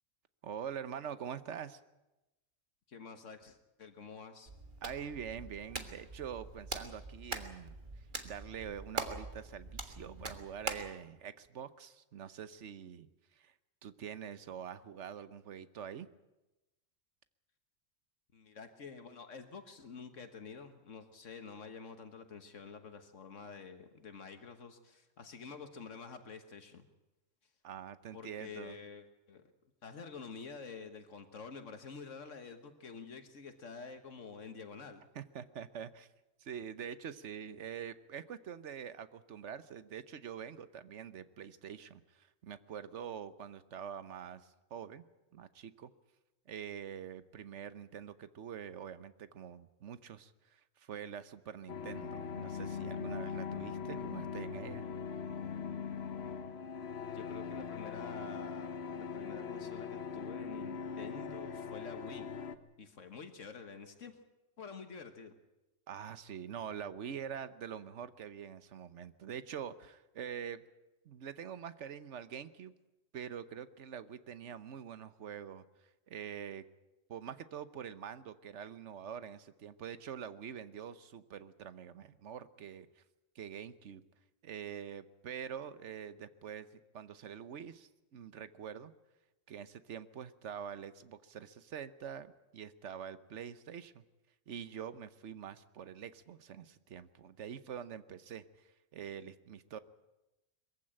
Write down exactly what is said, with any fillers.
Hola hermano, ¿cómo estás? ¿Qué más, Axel? ¿Cómo vas? Ahí bien, bien. De hecho, pensando aquí en darle unas horitas al vicio para jugar eh, Xbox. No sé si tú tienes o has jugado algún jueguito ahí. Mira que, bueno, Xbox nunca he tenido, no sé, no me ha llamado tanto la atención la plataforma de, de Microsoft, así que me acostumbré más a PlayStation, Ah, te entiendo. porque, ¿sabes? La ergonomía de- del control me parece muy rara la de Xbox, que un joystick está eh, como en diagonal. Sí, de hecho sí. Eh, es cuestión de acostumbrarse. De hecho, yo vengo también de PlayStation. Me acuerdo cuando estaba más joven, más chico. Eh, primer Nintendo que tuve, obviamente como muchos, fue la Super Nintendo. No sé si alguna vez la tuviste, jugaste en ella. Yo creo que la primera, la primera consola que tuve de Nintendo fue la Wii, y fue muy chévere, en ese tiempo era muy divertido. Ah, sí, no, la Wii era de lo mejor que había en ese momento. De hecho, eh, le tengo más cariño al GameCube, pero creo que la Wii tenía muy buenos juegos. Eh, por, más que todo por el mando, que era algo innovador en ese tiempo. De hecho, la Wii vendió super ultra mega mejor que, que GameCube. Eh, pero eh, después, cuando salió el Wii, mm, recuerdo que en ese tiempo estaba el Xbox trescientos sesenta y estaba el PlayStation. Y yo me fui más por el Xbox en ese tiempo. De ahí fue donde empecé eh, li- mi historia.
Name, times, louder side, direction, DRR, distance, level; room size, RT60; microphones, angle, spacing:
voice 1, 0.4-1.8 4.8-7.8 8.2-13.5 13.8-16.1 27.6-28.8 35.1-36.1 36.4-45.1 45.3-45.9 46.5-54.9 65.9-70.6 71.0-72.7 73.1-75.6 76.1-76.7 77.1-83.0 83.3-84.0 84.4-86.7 86.9-88.9 89.5-94.0 94.5-98.4 98.9-99.8, right 8 dB, 65° right, 13 dB, 1.2 m, -45 dB
voice 2, 2.9-4.5 18.3-26.8 28.1-29.4 29.8-35.0 56.1-56.7 57.1-62.3 62.8-64.2 64.6-65.3, left 5 dB, 70° left, 7 dB, 1.7 m, -49 dB
Hands, 4.5-10.9, right 3 dB, 40° right, 1.7 m, -43 dB
sound 1, 51.7-62.6, left 6 dB, 55° left, 1.2 m, -41 dB
22.0 x 15.0 x 8.9 m, 1.0 s
omnidirectional pair, 1.3 m